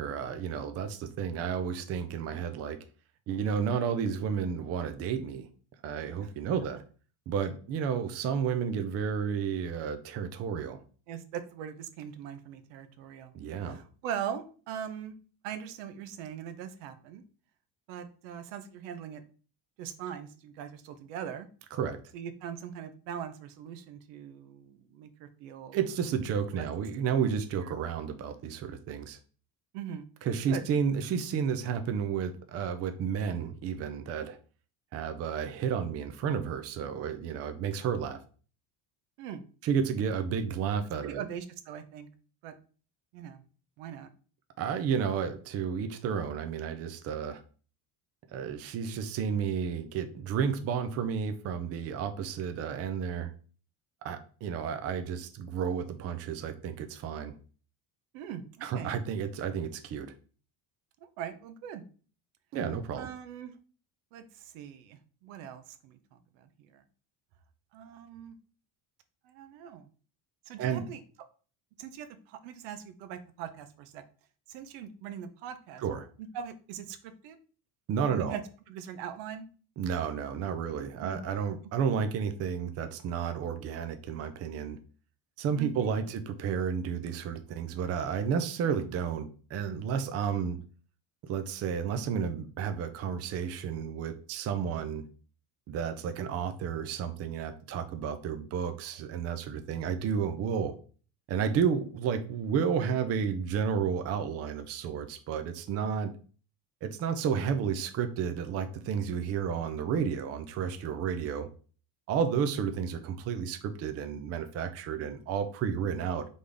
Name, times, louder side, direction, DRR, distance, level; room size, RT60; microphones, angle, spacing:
voice 1, 0.0-2.8 3.3-5.5 5.8-6.8 7.3-10.8 13.3-13.8 21.7-22.0 25.7-29.2 30.2-34.4 34.9-38.2 39.6-41.2 44.6-47.4 48.3-53.3 54.0-57.4 58.6-60.1 62.5-63.1 70.6-70.9 75.8-76.1 77.9-78.4 79.8-84.8 85.4-90.6 91.2-95.0 95.7-100.7 101.3-106.1 106.8-111.5 112.1-116.3, right 7 dB, 35° right, 8 dB, 0.4 m, -31 dB
voice 2, 11.1-13.3 13.6-15.1 15.4-17.2 17.9-19.2 19.8-21.5 22.1-25.8 26.5-26.7 27.5-27.7 29.7-30.1 30.5-30.6 39.2-39.4 41.0-42.1 42.4-42.5 43.1-43.4 43.8-44.1 58.1-59.0 61.2-61.8 63.0-63.5 64.1-66.8 67.7-68.3 69.2-69.9 70.5-71.0 71.8-74.0 74.5-75.8 76.2-77.4 78.1-78.4 78.7-79.5 81.0-81.2 85.6-86.0, right 9 dB, 85° right, 10 dB, 0.7 m, -41 dB
3.9 x 3.5 x 3.3 m, 0.39 s
cardioid pair, 155°, 43 cm